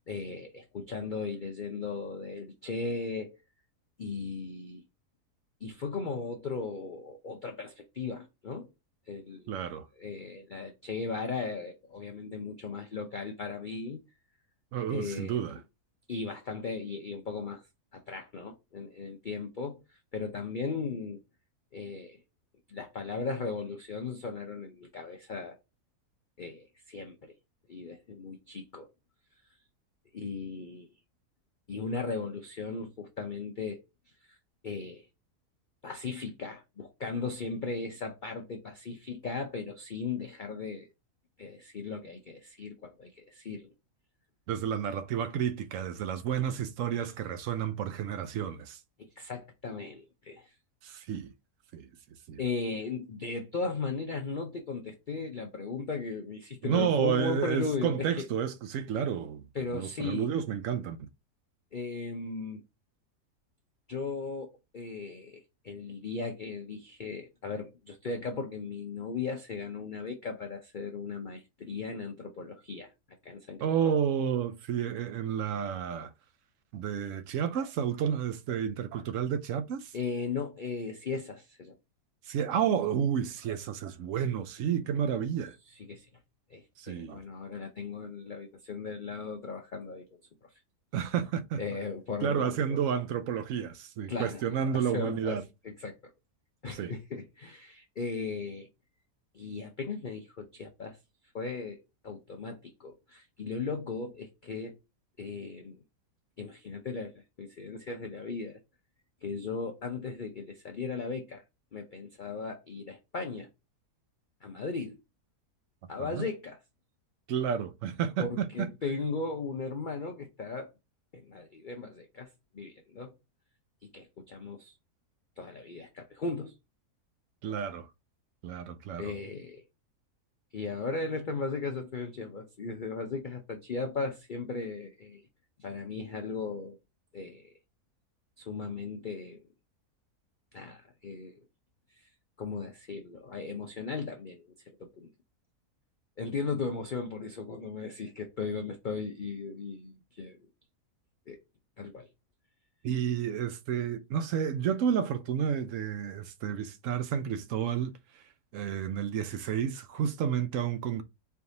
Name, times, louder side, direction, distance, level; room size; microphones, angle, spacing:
voice 1, 0.1-3.4 4.0-4.8 5.6-8.7 9.1-9.5 10.0-14.0 14.9-15.6 16.1-17.6 17.9-21.2 21.7-22.2 22.7-25.6 26.4-27.3 27.7-28.9 30.1-30.9 31.7-33.8 34.2-34.4 34.6-35.1 35.8-40.9 41.4-43.7 49.0-50.6 52.4-58.3 59.5-60.3 61.7-62.6 63.9-72.9 73.2-74.0 79.9-81.8 85.7-86.1 86.5-90.5 91.6-92.8 94.1-94.5 94.7-95.4 95.6-96.0 96.6-98.7 99.3-101.0 101.3-104.8 105.2-105.8 106.4-108.6 109.2-111.4 111.7-113.5 114.4-115.0 115.9-116.6 118.2-120.7 121.1-123.1 123.8-124.8 125.4-126.6 129.0-129.6 130.5-135.2 135.6-136.8 137.1-137.5 138.4-139.4 140.5-141.4 141.9-142.1 142.4-145.1 146.2-150.4 151.3-151.4 151.8-152.1, left 4 dB, 70° left, 0.4 m, -37 dB
voice 2, 9.5-9.9 14.7-15.6 44.5-48.8 50.8-51.3 51.7-51.9 52.3-52.4 56.6-61.1 73.6-76.1 76.7-79.9 82.3-85.6 86.8-87.2 90.9-91.6 92.2-95.4 96.7-96.9 116.0-116.2 117.3-118.7 127.4-127.9 128.4-129.1 152.8-157.9 158.5-161.0, right 8 dB, 65° right, 0.9 m, -31 dB
4.5 x 3.4 x 2.7 m
omnidirectional pair, 1.7 m